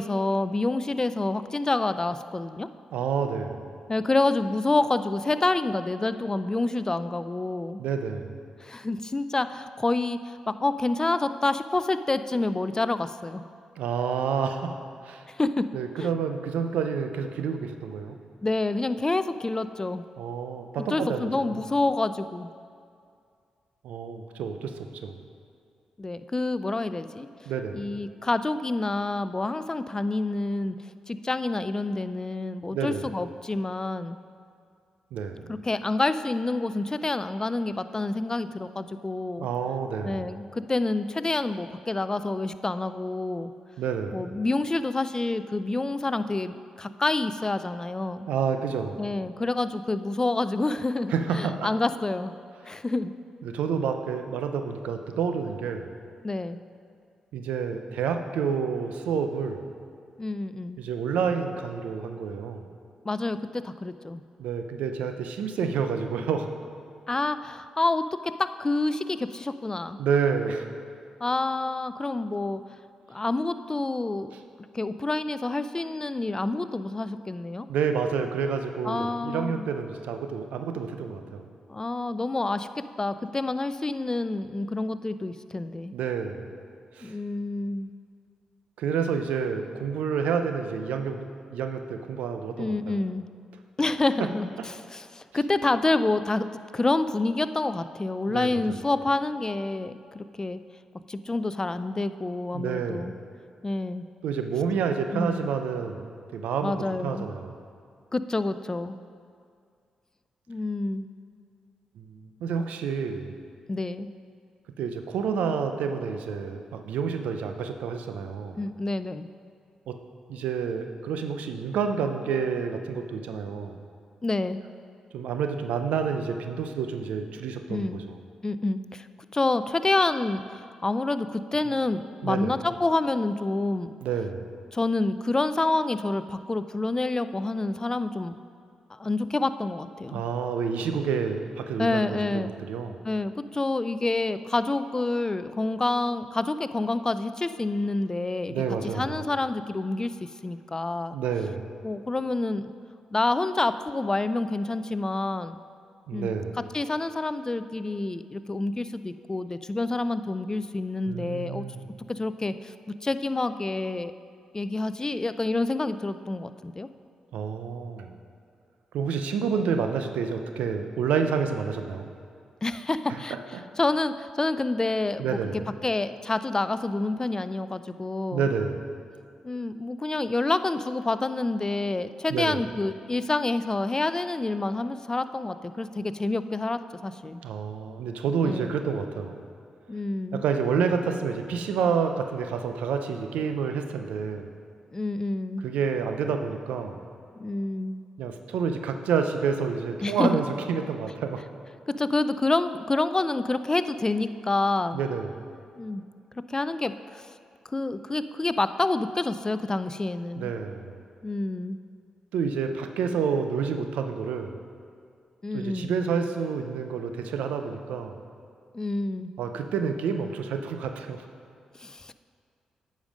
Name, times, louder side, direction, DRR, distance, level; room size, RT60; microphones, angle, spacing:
voice 1, 0.0-2.7 3.9-7.8 8.6-13.5 15.3-15.7 16.0-16.1 18.4-20.0 20.8-22.5 26.0-27.3 27.7-30.8 31.1-34.2 35.5-39.5 40.0-43.5 44.1-48.3 49.0-52.3 52.7-53.1 56.2-56.6 60.2-60.8 63.1-64.2 67.1-70.0 71.2-72.6 73.1-74.3 74.7-77.7 78.8-79.7 81.7-85.9 87.0-87.9 92.6-93.3 93.8-100.6 101.1-103.1 103.6-104.0 105.1-105.5 106.6-107.3 108.1-109.0 110.5-111.1 113.7-114.1 118.6-119.3 124.2-124.6 127.7-128.0 128.4-129.1 129.3-134.0 134.7-138.4 138.9-140.2 141.8-142.5 143.0-148.5 149.0-150.1 150.4-151.2 151.8-152.7 153.1-155.6 156.1-156.3 156.7-161.7 162.1-164.1 164.5-166.9 172.6-173.3 173.8-175.4 175.8-178.5 179.4-187.4 188.4-188.8 189.9-190.4 194.9-195.7 197.4-198.0 200.0-200.4 202.0-205.0 205.8-206.0 206.4-207.2 207.7-210.5 211.2-211.8 215.4-216.0 218.7-219.3 221.8-222.1, left 2 dB, 25° left, 12 dB, 0.4 m, -28 dB
voice 2, 2.9-3.7 7.8-8.4 13.8-14.8 15.0-15.2 15.7-18.2 20.2-21.6 23.8-25.2 27.5-27.9 32.7-33.1 35.1-35.5 39.4-40.3 43.8-44.3 48.3-49.0 51.1-51.7 53.4-55.9 57.3-59.7 60.8-62.7 64.4-66.5 70.0-70.7 77.7-81.5 85.9-86.5 86.9-87.1 88.8-93.0 98.3-98.8 102.5-103.1 104.2-106.7 107.0-107.5 112.0-113.3 114.8-118.6 119.9-120.0 120.3-123.8 125.1-128.2 132.2-132.6 134.0-134.5 140.1-143.0 148.5-149.2 151.1-151.6 156.1-156.6 161.1-161.8 167.3-168.2 168.9-172.1 173.1-173.2 173.5-173.6 175.2-175.6 178.3-178.8 182.3-182.6 187.4-189.4 190.3-194.5 195.6-197.0 198.2-201.4 204.9-205.3 210.4-210.9 212.3-214.6 215.5-218.2 219.4-221.2, right 6 dB, 85° right, 7 dB, 0.5 m, -29 dB
8.9 x 5.2 x 5.2 m, 2.3 s
supercardioid pair, 50°, 2 cm